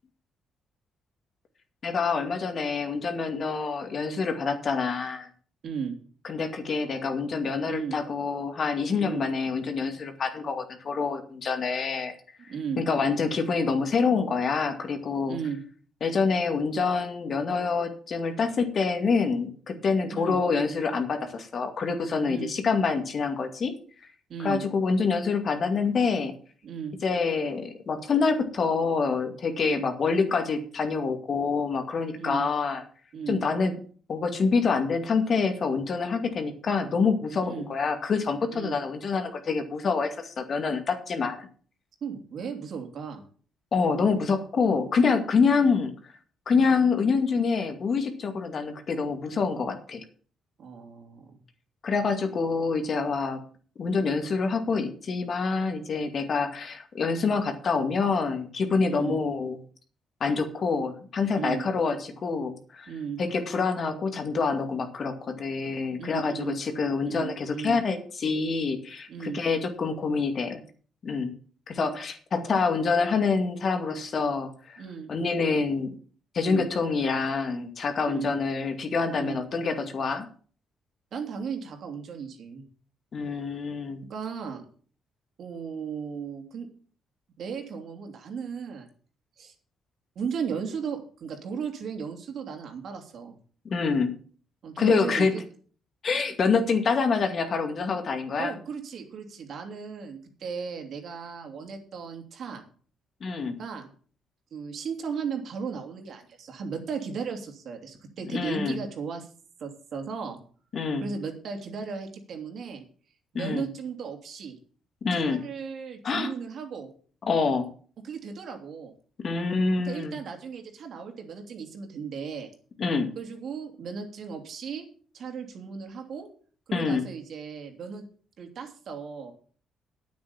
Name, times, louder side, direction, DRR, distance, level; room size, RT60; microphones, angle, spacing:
voice 1, 1.8-5.3 6.2-12.1 12.8-15.4 16.0-23.7 24.4-26.3 27.0-32.8 33.3-33.8 34.1-41.5 43.7-45.9 46.5-50.0 51.8-53.4 53.8-59.6 60.2-62.9 63.2-70.6 71.0-71.3 71.7-74.8 75.1-76.0 76.3-80.3 83.1-84.0 93.6-94.1 94.8-95.4 96.0-98.5 103.2-103.6 108.3-108.8 110.7-111.1 113.3-113.7 115.0-115.4 116.0-116.3 117.2-117.7 119.2-120.2 122.8-123.1 126.7-127.1, left 4 dB, 50° left, 7 dB, 2.3 m, -26 dB
voice 2, 5.6-6.0 7.6-8.0 9.0-9.2 12.5-12.8 15.3-15.6 20.1-20.4 22.3-22.5 24.3-24.6 26.6-27.0 29.6-29.9 32.1-32.5 33.1-33.4 37.4-37.7 38.5-38.8 42.0-43.2 50.6-51.4 58.8-59.2 61.3-61.7 62.9-63.2 66.0-66.6 67.0-67.8 69.1-69.4 74.8-75.1 76.4-76.7 78.0-78.3 79.1-79.4 81.1-82.6 84.1-84.7 85.4-86.7 87.4-88.9 89.4-89.5 90.1-93.4 94.6-95.4 98.4-102.6 103.6-103.9 104.5-109.3 109.6-110.4 111.0-112.8 113.3-114.6 115.2-116.9 118.0-118.9 119.8-122.5 123.2-124.9 125.1-126.3 126.7-128.0 128.4-129.3, right 6 dB, 65° right, 4 dB, 3.1 m, -36 dB
9.4 x 8.6 x 7.2 m, 0.44 s
cardioid pair, 90°, 0 cm